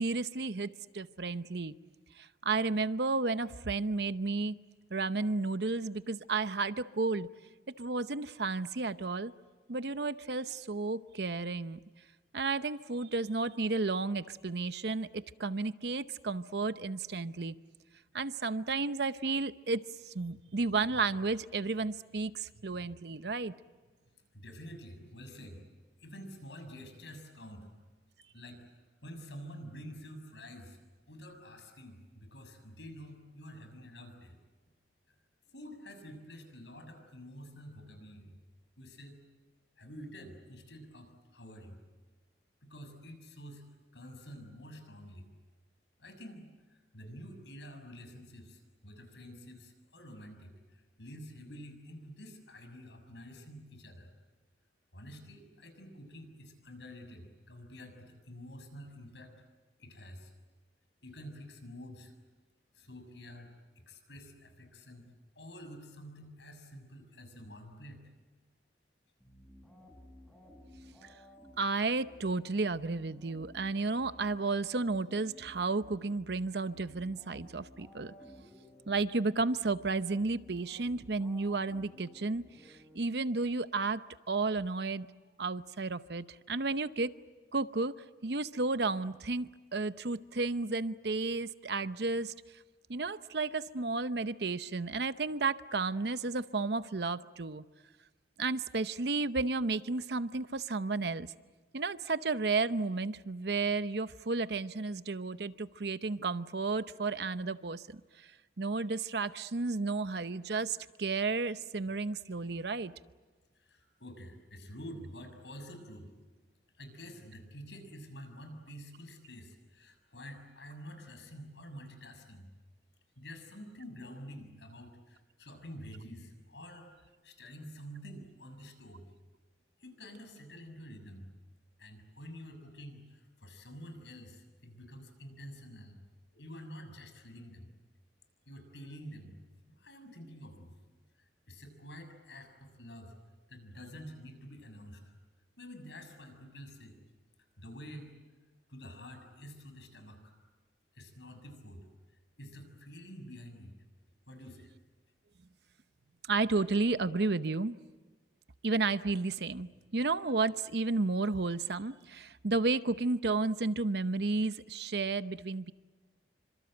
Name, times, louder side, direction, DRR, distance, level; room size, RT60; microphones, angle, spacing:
voice 1, 0.0-1.7 2.2-4.6 4.9-7.3 7.7-9.3 9.7-11.8 12.3-17.5 18.1-23.5 71.6-78.1 78.9-85.1 85.4-87.1 87.5-87.9 88.2-92.3 92.9-97.6 98.4-101.3 101.7-108.3 108.6-112.9 156.2-157.8 158.6-165.7, right 3 dB, 65° right, 13 dB, 0.8 m, -32 dB
voice 2, 24.3-25.6 26.0-27.7 28.3-30.8 31.1-34.4 35.5-38.3 38.8-39.2 39.8-41.8 42.6-43.6 43.9-45.3 46.0-54.1 54.9-59.3 59.8-60.3 61.0-62.1 62.7-65.1 65.3-68.0 113.5-116.1 116.8-122.5 123.2-129.1 129.8-131.3 131.8-136.0 136.3-137.7 138.4-139.4 139.7-140.8 141.2-143.1 143.5-145.0 145.6-147.0 147.6-148.1 148.7-150.3 150.9-151.9 152.4-153.7 154.3-154.7, equal, 75° left, 7 dB, 6.6 m, -48 dB
sound 1, 69.2-83.5, left 1 dB, 5° left, 6.0 m, -56 dB
28.5 x 26.0 x 7.9 m, 1.3 s
head